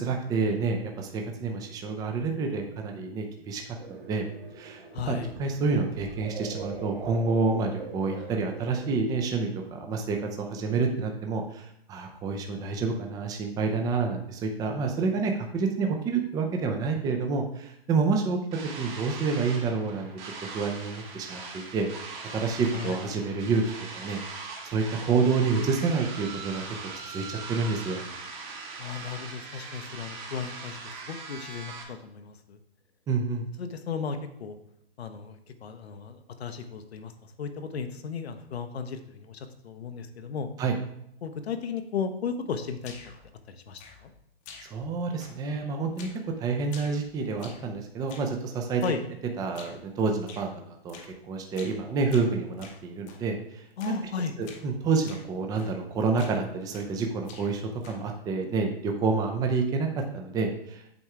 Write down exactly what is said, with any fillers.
辛くてね、やっぱ生活にも支障があるレベルでかなりね、厳しかったので、まあ、一はい。回そういうのを経験してしまうと、今後、ま、旅行行ったり、新しいね、趣味とか、ま、生活を始めるってなっても、ああ、後遺症大丈夫かな、心配だな、なんてそういった、まあ、それがね、確実に起きるってわけではないけれども、でももし起きた時にどうすればいいんだろうなんてちょっと不安に思ってしまっていて、新しいことを始める勇気とかね、そういった行動に移せないっていうことが結構続いちゃってるんですよ。ああ、なるほど。確かにそれは、あの、不安に対してすごく自然なことだと思います。うんうん。それでその、まあ、結構、あの、結構、あの、新しいことと言いますか、そういったことにつに、あの、不安を感じるというふうにおっしゃってたと思うんですけども、はい。こう具体的にこう、こういうことをしてみたいとかってあったりしましたか？そうですね。ま、あ本当に結構大変な時期ではあったんですけど、ま、ずっと支えてはい。くれてた当時のパートナーと結婚して、今ね、夫婦にもなっているので、やっぱああ、はい。一つ、うん、当時はこうなんだろう、コロナ禍だったり、そういった事故の後遺症とかもあって、ね、旅行もあんまり行けなかったので、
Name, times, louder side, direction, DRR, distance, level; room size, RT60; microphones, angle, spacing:
voice 1, 0.0-3.6 4.1-4.2 4.6-20.1 20.5-21.9 22.3-23.6 23.9-26.6 27.1-28.0 33.1-33.4 40.6-40.7 44.7-46.1 46.4-48.8 49.4-51.0 51.3-53.4 53.9-54.0 54.4-60.8, right 4 dB, 10° right, 3 dB, 0.5 m, -28 dB
sound 1, 3.8-8.8, right 4 dB, 65° right, 2.2 m, -41 dB
voice 2, 4.9-5.3 22.7-23.0 28.8-30.8 31.1-32.6 33.6-34.6 35.0-37.1 37.4-40.5 41.2-42.9 43.5-44.1 48.8-49.0 53.8-54.4, left 6 dB, 75° left, 8 dB, 1.0 m, -35 dB
sound 2, 18.5-31.8, right 4 dB, 45° right, 1.7 m, -41 dB
sound 3, 42.8-43.3 43.8-44.2 44.4-44.9 45.2-45.6 46.0-46.3 46.6-47.7 48.1-48.4 48.8-49.0 49.5-49.8 50.3-50.5 50.9-51.2 51.5-51.8 52.1-53.3 53.8-54.1 54.4-54.7 55.1-55.3 55.6-55.9 56.2-57.0 57.2-58.1, left 5 dB, 25° left, 0.9 m, -49 dB
7.9 x 3.6 x 4.5 m, 0.74 s
hypercardioid pair, 135°, 32 cm